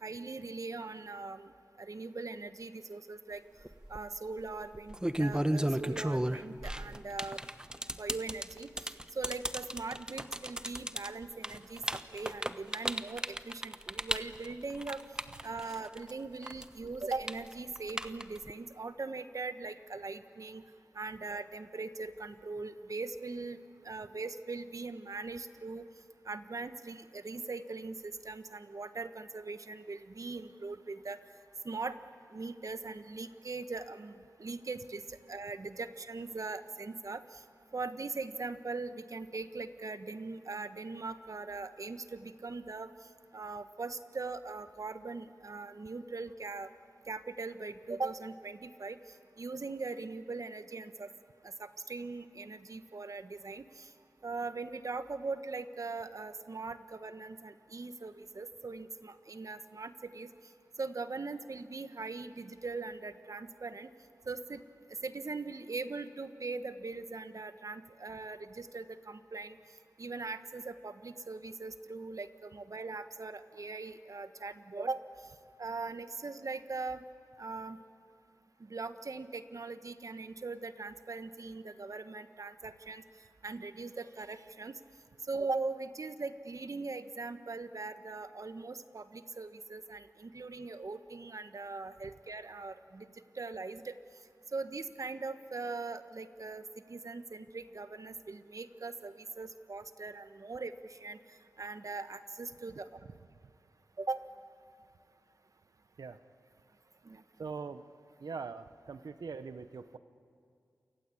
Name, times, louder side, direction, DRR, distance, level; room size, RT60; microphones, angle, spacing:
voice 1, 0.0-1.5 1.8-3.4 3.9-7.4 8.0-15.0 15.4-20.6 20.9-23.6 23.8-25.9 26.2-31.2 31.6-32.0 32.3-34.1 34.4-37.4 37.7-42.9 43.3-46.7 47.1-49.0 49.4-51.1 51.6-53.9 54.2-60.3 60.8-63.9 64.3-64.6 65.0-69.6 70.0-75.0 75.6-77.0 77.4-77.8 78.6-83.0 83.4-84.8 85.3-93.9 94.5-96.6 96.9-101.2 101.6-102.9 104.0-104.3 107.0-107.2, right 3 dB, 55° right, 10 dB, 1.3 m, -40 dB
sound 1, 3.6-4.0 4.7-16.1 16.4-18.5, right 1 dB, 10° right, 1.1 m, -34 dB
voice 2, 107.4-107.8 108.2-110.0, right 5 dB, 80° right, 11 dB, 0.9 m, -42 dB
28.5 x 24.0 x 8.5 m, 2.3 s
cardioid pair, 50°, 7 cm